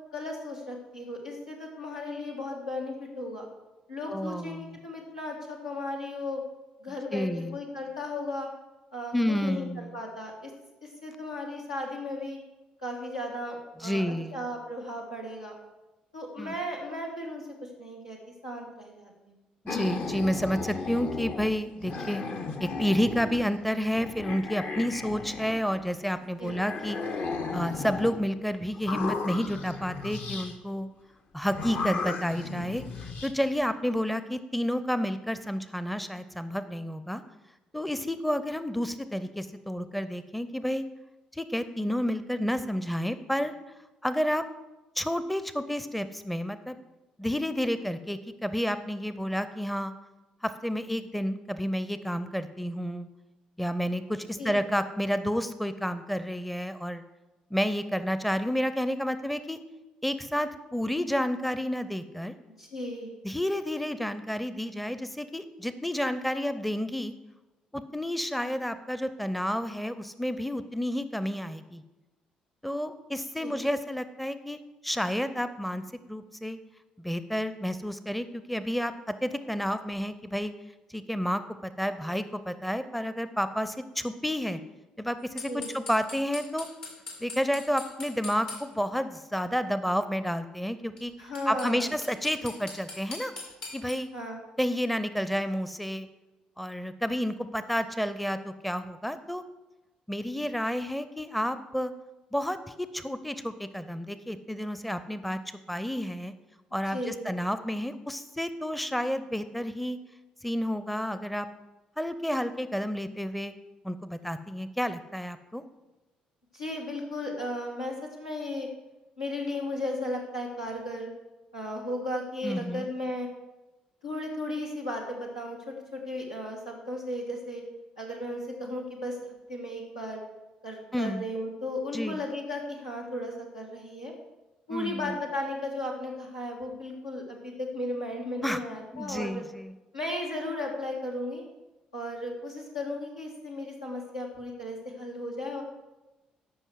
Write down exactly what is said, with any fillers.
गलत सोच रखती हो, इससे तो तुम्हारे लिए बहुत बेनिफिट होगा। लोग सोचेंगे कि ओह! तुम इतना अच्छा कमा रही हो, घर बैठे, जी। कोई करता होगा अ, कोई नहीं कर हुँ। पाता। इस इससे तुम्हारी शादी में भी काफ़ी ज़्यादा अ, जी। अच्छा प्रभाव पड़ेगा। तो हुँ। मैं मैं फिर उनसे कुछ नहीं कहती, शांत रह जाती हूँ। जी, जी, मैं समझ सकती हूँ कि भई देखिए, एक पीढ़ी का भी अंतर है, फिर उनकी अपनी सोच है और जैसे आपने बोला कि अ, सब लोग मिलकर भी ये हिम्मत नहीं जुटा पाते कि उनको हकीकत बताई जाए। तो चलिए आपने बोला कि तीनों का मिलकर समझाना शायद संभव नहीं होगा। तो इसी को अगर हम दूसरे तरीके से तोड़कर देखें कि भई ठीक है, तीनों मिलकर ना समझाएँ, पर अगर आप छोटे-छोटे स्टेप्स में मतलब धीरे-धीरे करके कि कभी आपने ये बोला कि हाँ, हफ्ते में एक दिन कभी मैं ये काम करती हूँ या मैंने कुछ इस तरह जी, का मेरा दोस्त कोई काम कर रही है और मैं ये करना चाह रही हूँ। मेरा कहने का मतलब है कि एक साथ पूरी जानकारी ना देकर जी, धीरे-धीरे जानकारी दी जाए जिससे कि जितनी जानकारी आप देंगी, उतनी शायद आपका जो तनाव है उसमें भी उतनी ही कमी आएगी। तो इससे जी, मुझे ऐसा लगता है कि शायद आप मानसिक रूप से बेहतर महसूस करें क्योंकि अभी आप अत्यधिक तनाव में हैं कि भई ठीक है, माँ को पता है, भाई को पता है, पर अगर पापा से छुपी है, जब आप किसी से कुछ जी, छुपाते हैं तो देखा जाए तो आप अपने दिमाग को बहुत ज़्यादा दबाव में डालते हैं क्योंकि आप हाँ, हमेशा सचेत होकर चलते हैं ना, कि भई हाँ, कहीं ये ना निकल जाए मुँह से और कभी इनको पता चल गया तो क्या होगा? तो मेरी ये राय है कि आप बहुत ही छोटे-छोटे कदम देखिए इतने दिनों से आपने बात छुपाई है और आप जिस जी, तनाव में हैं उससे तो शायद बेहतर ही सीन होगा अगर आप हल्के-हल्के कदम लेते हुए उनको बताती हैं। क्या लगता है आपको? जी, बिल्कुल अ, मैं सच में ये मेरे लिए मुझे ऐसा लगता है कारगर अ, होगा कि हुँ, हुँ। अगर मैं थोड़ी-थोड़ी सी बातें बताऊँ, छोटे-छोटे अ, शब्दों से जैसे अगर मैं उनसे कहूँ कि बस हफ्ते में एक बार कर कर हुँ। रही हूँ, तो जी। उनको लगेगा कि हाँ, थोड़ा-सा कर रही है। पूरी बात हुँ। बताने का जो आपने कहा है, वो बिल्कुल अभी तक मेरे माइंड में नहीं आया था जी, और जी। मैं ये ज़रूर अप्लाई करूँगी और कोशिश करूँगी कि इससे मेरी समस्या पूरी तरह से हल हो जाए।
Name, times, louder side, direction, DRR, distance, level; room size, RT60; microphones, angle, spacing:
voice 1, 0.1-3.5 3.9-6.4 6.8-8.5 8.9-10.5 10.8-12.4 12.8-14.0 14.3-15.6 16.1-19.1 26.4-26.5 54.4-54.6 62.6-63.1 73.4-73.5 85.5-85.7 91.2-91.9 94.1-94.4 106.9-107.2 116.5-118.7 119.2-121.1 121.5-123.3 124.0-127.6 128.0-129.2 129.5-130.2 130.6-134.1 134.7-139.4 139.9-141.4 141.9-145.6, left 1 dB, 90° left, -4 dB, 1.6 m, -35 dB
voice 2, 4.1-4.8 7.1-7.6 9.1-10.0 13.8-14.5 16.4-16.5 19.6-22.2 22.6-27.0 27.5-30.9 31.3-37.2 37.7-40.8 41.3-43.5 44.0-44.4 45.0-46.8 47.2-49.9 50.4-53.1 53.6-57.0 57.5-59.6 60.0-62.4 63.2-67.1 67.7-71.8 72.6-75.8 76.1-76.6 77.0-78.9 79.2-80.5 80.9-84.6 85.0-86.7 87.2-91.1 91.5-93.3 93.7-94.1 94.6-96.1 96.6-99.4 100.1-101.9 102.3-105.4 105.7-106.3 106.7-110.0 110.4-111.5 112.0-113.5 113.8-115.6 122.4-122.9 130.9-131.3 131.9-132.2 134.7-135.1 138.4-138.6 138.9-139.8, equal, ahead, 12 dB, 0.6 m, -30 dB
sound 1, 19.7-21.6 21.8-23.6 23.9-25.9 26.5-28.2 28.7-30.5 31.5-33.3, left 4 dB, 50° left, 0.9 m, -35 dB
sound 2, 85.4-88.6 91.0-91.1 91.3-93.9, left 4 dB, 70° left, 3.3 m, -39 dB
13.5 x 5.6 x 4.7 m, 1.1 s
figure-of-eight pair, 45°, 4 cm